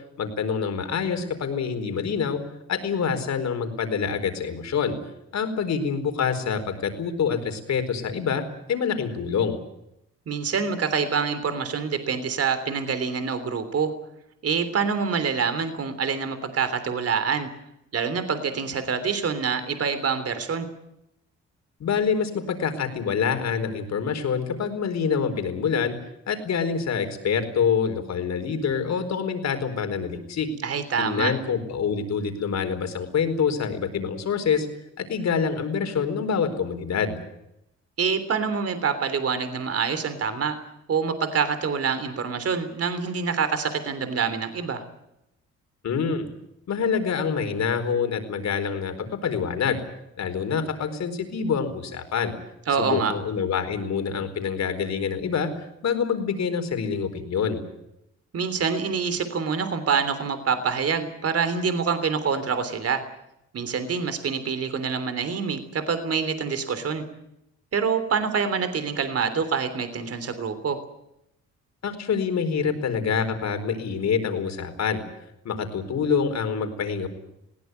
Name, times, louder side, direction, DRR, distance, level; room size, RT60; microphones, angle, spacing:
voice 1, 0.2-2.4 2.7-4.9 5.3-8.4 8.7-9.6 21.8-25.9 26.3-30.5 31.0-34.7 35.0-37.2 45.8-46.3 46.7-49.8 50.2-52.3 52.8-55.5 55.8-57.6 71.8-75.0 75.4-77.1, left 6 dB, 60° left, 8 dB, 4.5 m, -26 dB
voice 2, 10.3-13.9 14.4-17.5 17.9-20.7 30.6-31.3 38.0-40.5 40.9-44.8 52.7-53.1 58.3-63.0 63.5-67.0 67.7-70.8, right 6 dB, 50° right, 10 dB, 3.3 m, -26 dB
21.0 x 17.5 x 9.5 m, 0.83 s
cardioid pair, 90°, 30 cm